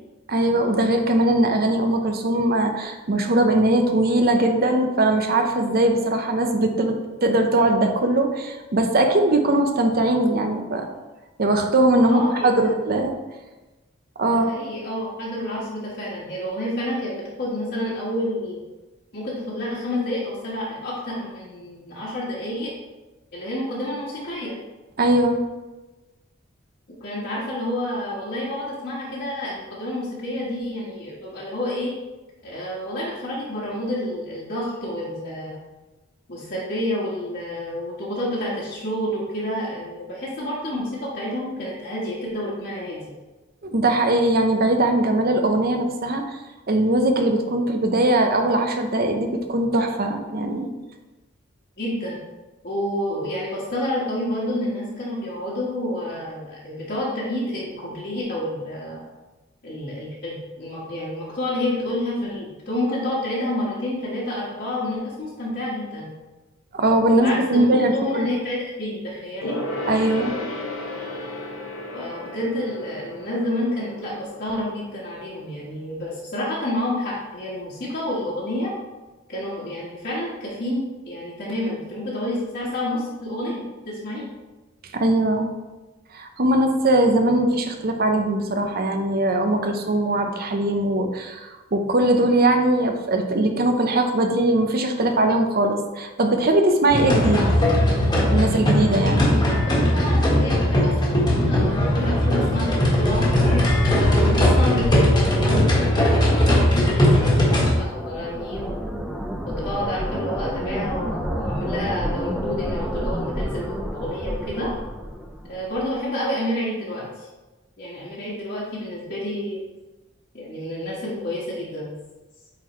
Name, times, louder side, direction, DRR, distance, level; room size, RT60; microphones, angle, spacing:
voice 1, 0.3-10.9 11.4-13.1 14.2-14.5 25.0-25.4 43.7-46.2 46.7-50.7 66.7-68.4 69.9-70.4 84.9-85.5 86.1-97.5 98.3-99.2, right 1 dB, 50° right, 5 dB, 0.7 m, -20 dB
voice 2, 12.1-12.7 14.5-18.6 19.1-22.7 23.3-24.5 27.0-31.9 32.4-35.6 36.3-43.0 51.8-52.2 52.6-59.0 59.6-66.1 67.2-69.6 71.9-78.7 79.3-84.3 99.2-100.9 101.4-103.3 103.8-105.7 106.0-108.8 109.4-114.7 115.5-117.3 117.8-119.6 120.3-121.9, left 1 dB, 55° left, -8 dB, 1.5 m, -29 dB
Gong, 69.4-75.3 75.6-75.7, left 1 dB, 90° left, 0.9 m, -33 dB
sound 1, 96.9-107.8, left 1 dB, 20° left, 1.5 m, -19 dB
sound 2, 107.2-115.9, equal, ahead, 0.5 m, -30 dB
8.5 x 4.0 x 3.1 m, 1.1 s
head